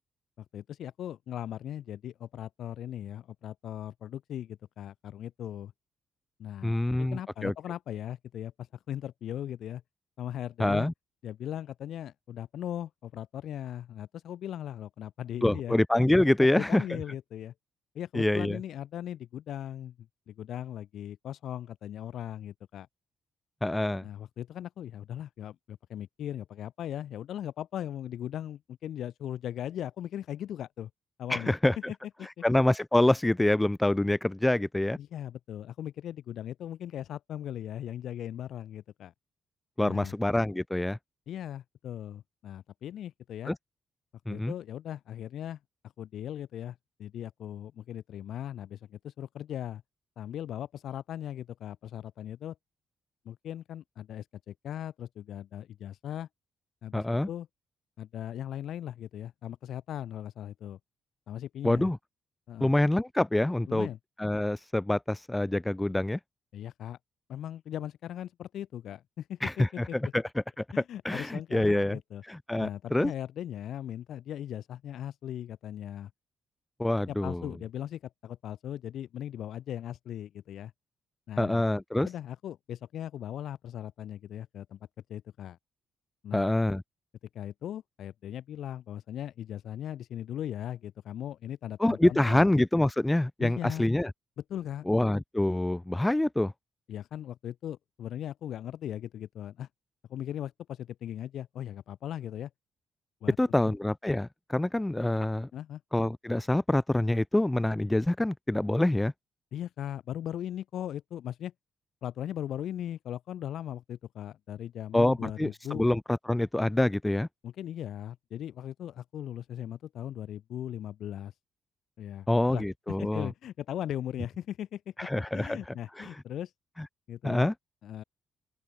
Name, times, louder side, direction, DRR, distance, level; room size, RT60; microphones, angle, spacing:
voice 1, 0.4-5.7 6.4-9.8 10.2-10.9 11.2-15.8 16.4-17.5 17.9-22.9 24.0-30.9 31.2-31.5 32.4-32.5 35.0-39.1 39.8-40.1 41.3-43.5 44.3-49.8 50.2-52.6 53.2-56.3 56.8-57.5 58.0-60.8 61.3-61.9 62.5-62.7 63.7-64.0 66.5-67.0 67.3-70.0 70.7-72.2 72.6-76.1 77.1-80.7 81.3-81.6 82.0-84.8 85.1-85.6 86.2-86.4 87.3-92.5 93.4-93.8 94.5-94.9 96.9-99.7 100.1-102.5 103.2-103.4 105.5-105.8 109.5-111.5 112.0-115.8 117.4-121.3 122.0-124.9 125.3-126.5 127.1-127.5 127.8-128.0, left 11 dB, 60° left, 1.2 m, -38 dB
voice 2, 6.6-7.5 10.6-10.9 15.4-16.8 18.1-18.6 23.6-24.0 31.3-31.9 32.4-35.0 39.8-41.0 43.5-43.6 44.3-44.5 56.9-57.3 61.6-62.0 62.6-63.9 64.2-66.2 69.4-70.2 70.6-70.7 71.0-72.0 72.3-73.1 76.8-77.5 81.4-82.1 86.3-86.8 91.8-94.1 94.9-96.5 103.4-105.5 105.9-109.1 114.9-117.3 122.3-123.3 125.0-125.6 126.0-126.1 127.2-127.5, left 1 dB, 10° left, 0.3 m, -26 dB
open air
figure-of-eight pair, 40°, 0 cm